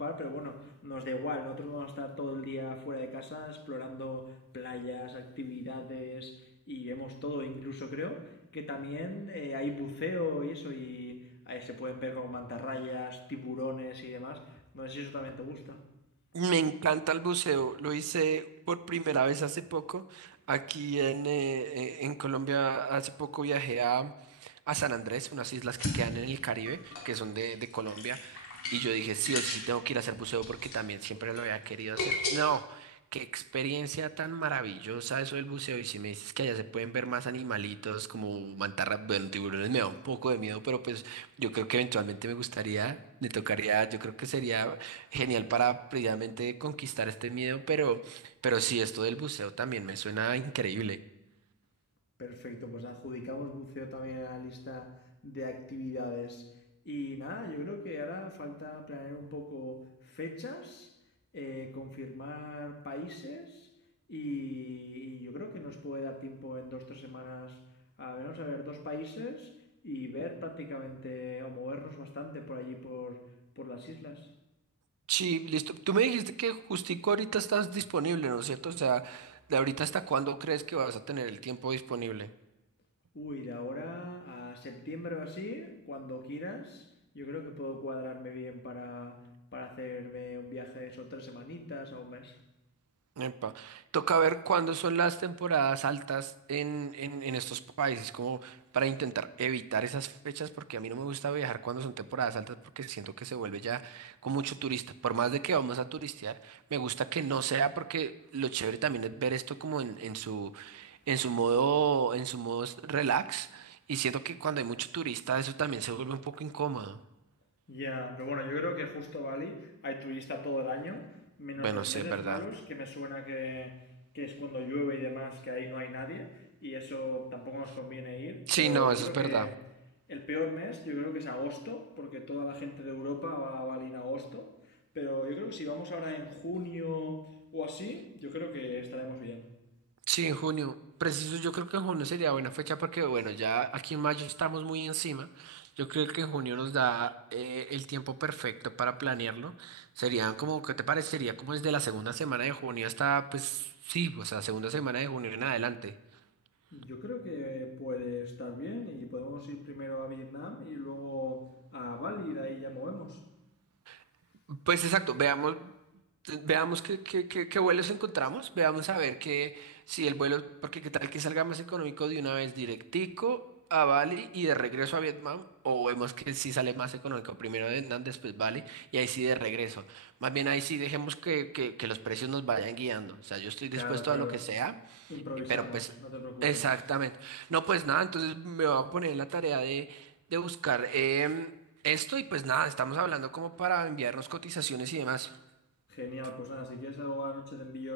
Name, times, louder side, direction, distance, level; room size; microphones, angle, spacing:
voice 1, 0.0-15.8 52.2-54.9 55.2-56.5 56.8-60.9 61.3-63.7 64.1-67.6 68.0-69.5 69.8-73.2 73.6-74.3 83.1-86.8 87.1-89.2 89.5-92.4 117.7-123.9 124.1-129.6 130.1-134.5 134.9-139.5 156.7-163.2 183.7-184.4 185.1-186.7 195.9-197.9, left 2 dB, 50° left, 1.4 m, -38 dB
voice 2, 16.3-24.1 24.4-51.0 75.1-82.3 93.2-117.0 121.6-122.4 128.5-129.5 140.1-140.7 141.0-155.9 163.9-164.0 164.5-165.7 166.2-173.4 173.7-185.1 185.5-185.9 186.4-191.6 191.8-195.4, right 7 dB, 90° right, 0.5 m, -31 dB
sound 1, 25.6-32.3, left 3 dB, 70° left, 2.4 m, -37 dB
16.5 x 6.7 x 5.0 m
head